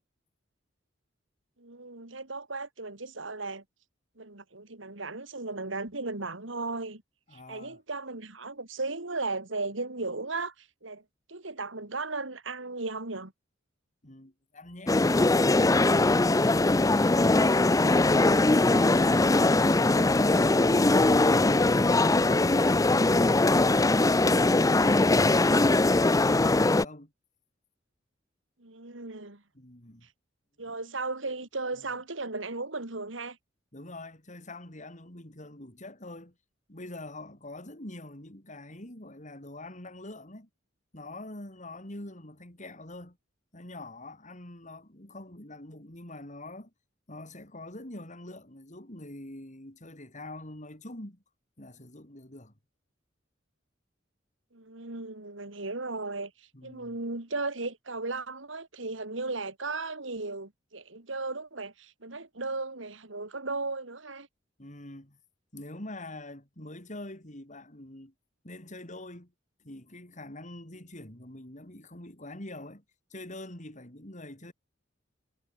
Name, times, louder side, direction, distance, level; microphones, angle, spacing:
voice 1, 1.6-3.6 4.2-7.0 7.3-11.0 11.3-13.3 28.6-29.4 30.6-33.4 54.5-56.3 56.6-64.3, right 3 dB, 75° right, 2.9 m, -36 dB
voice 2, 7.3-7.8 14.0-15.3 29.5-30.1 31.8-32.0 33.7-36.4 36.7-40.5 40.9-43.2 43.5-46.7 47.1-51.2 51.6-52.5 56.5-57.0 64.6-65.2 65.5-68.1 68.4-69.3 69.6-72.8 73.1-74.5, left 1 dB, 40° left, 5.0 m, -45 dB
Before event, 14.9-26.8, left 2 dB, 20° left, 0.6 m, -21 dB
head